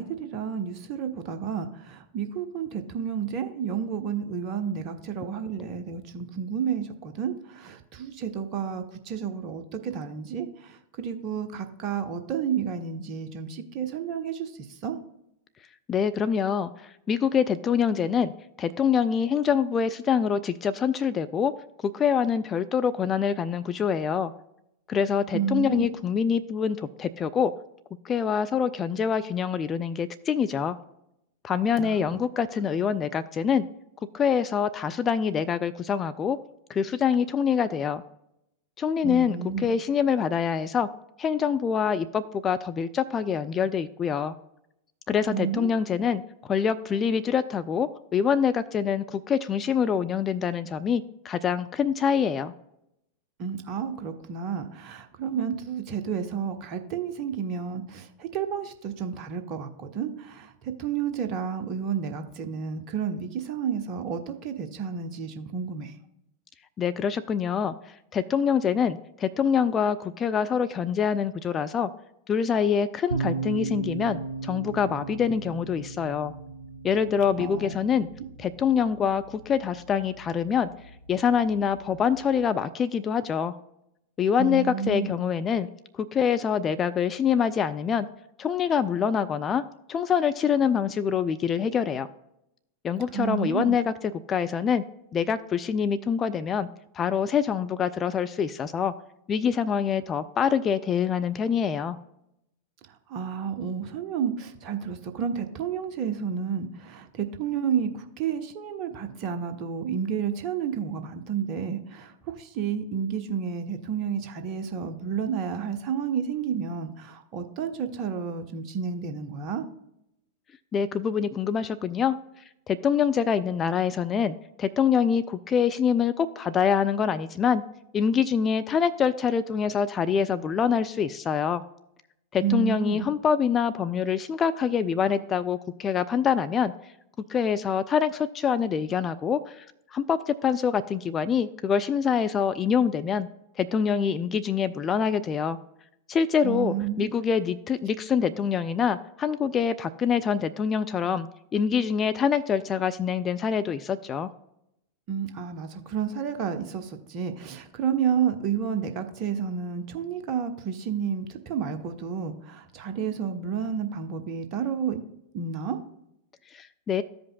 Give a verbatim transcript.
아이들이랑 뉴스를 보다가 미국은 대통령제, 영국은 의원 내각제라고 하길래 내가 좀 궁금해졌거든. 두 제도가 구체적으로 어떻게 다른지, 그리고 각각 어떤 의미가 있는지 좀 쉽게 설명해 줄 수 있어? 네, 그럼요. 미국의 대통령제는 대통령이 행정부의 수장으로 직접 선출되고 국회와는 별도로 권한을 갖는 구조예요. 그래서 대통령이 음, 국민이 뽑은 도- 대표고 국회와 서로 견제와 균형을 이루는 게 특징이죠. 반면에 아, 영국 같은 의원 내각제는 국회에서 다수당이 내각을 구성하고 그 수장이 총리가 돼요. 총리는 국회의 음, 신임을 받아야 해서 행정부와 입법부가 더 밀접하게 연결돼 있고요. 그래서 음. 대통령제는 권력 분립이 뚜렷하고 의원 내각제는 국회 중심으로 운영된다는 점이 가장 큰 차이예요. 음, 아, 그렇구나. 그러면 두 제도에서 갈등이 생기면 해결 방식도 좀 다를 것 같거든. 대통령제랑 의원 내각제는 그런 위기 상황에서 어떻게 대처하는지 좀 궁금해. 네, 그러셨군요. 대통령제는 대통령과 국회가 서로 견제하는 구조라서 둘 사이에 큰 갈등이 생기면 정부가 마비되는 경우도 있어요. 예를 들어 어, 미국에서는 대통령과 국회 다수당이 다르면 예산안이나 법안 처리가 막히기도 하죠. 의원 내각제의 음, 경우에는 국회에서 내각을 신임하지 않으면 총리가 물러나거나 총선을 치르는 방식으로 위기를 해결해요. 영국처럼 의원 아, 내각제 국가에서는 내각 불신임이 통과되면 바로 새 정부가 들어설 수 있어서 위기 상황에 더 빠르게 대응하는 편이에요. 아, 오, 설명 잘 들었어. 그럼 대통령제에서는 대통령이 국회 신임을 받지 않아도 임기를 채우는 경우가 많던데, 혹시 임기 중에 대통령이 자리에서 물러나야 할 상황이 생기면 어떤 절차로 좀 진행되는 거야? 네, 그 부분이 궁금하셨군요. 대통령제가 있는 나라에서는 대통령이 국회의 신임을 꼭 받아야 하는 건 아니지만 임기 중에 탄핵 절차를 통해서 자리에서 물러날 수 있어요. 대통령이 음, 헌법이나 법률을 심각하게 위반했다고 국회가 판단하면 국회에서 탄핵 소추안을 의견하고 헌법재판소 같은 기관이 그걸 심사해서 인용되면 대통령이 임기 중에 물러나게 돼요. 실제로 어, 미국의 니트, 닉슨 대통령이나 한국의 박근혜 전 대통령처럼 임기 중에 탄핵 절차가 진행된 사례도 있었죠. 음, 아, 맞아. 그런 사례가 있었었지. 그러면 의원 내각제에서는 총리가 불신임 투표 말고도 자리에서 물러나는 방법이 따로 있나? 네.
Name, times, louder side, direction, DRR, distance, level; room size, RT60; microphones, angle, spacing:
voice 1, 0.0-14.5 14.8-15.0 25.3-25.9 31.8-32.2 39.0-39.7 45.3-45.7 53.4-65.9 77.4-77.7 84.4-85.1 93.1-93.8 103.1-119.7 132.4-133.1 146.4-147.1 155.1-165.0 165.3-165.8, right 7 dB, 40° right, 7 dB, 0.9 m, -31 dB
voice 2, 15.9-18.3 18.6-21.5 21.8-24.3 24.9-27.5 28.0-30.8 31.4-33.7 34.1-36.4 36.7-38.0 38.8-40.9 41.2-44.3 45.1-46.2 46.5-52.5 66.8-67.7 68.1-71.9 72.3-76.3 76.8-78.1 78.4-80.7 81.1-83.5 84.2-85.7 86.0-88.1 88.4-89.6 89.9-92.1 92.8-93.9 94.3-94.8 95.1-96.7 96.9-98.9 99.3-102.0 120.7-122.2 122.7-127.6 127.9-131.6 132.3-136.7 137.3-139.6 139.9-143.3 143.6-145.6 146.1-151.3 151.5-154.3 166.5-167.0, left 7 dB, 25° left, 11 dB, 0.3 m, -25 dB
sound 1, 73.1-82.5, right 4 dB, 85° right, 0.3 m, -37 dB
14.5 x 5.2 x 2.2 m, 0.81 s
figure-of-eight pair, 90°, 0 cm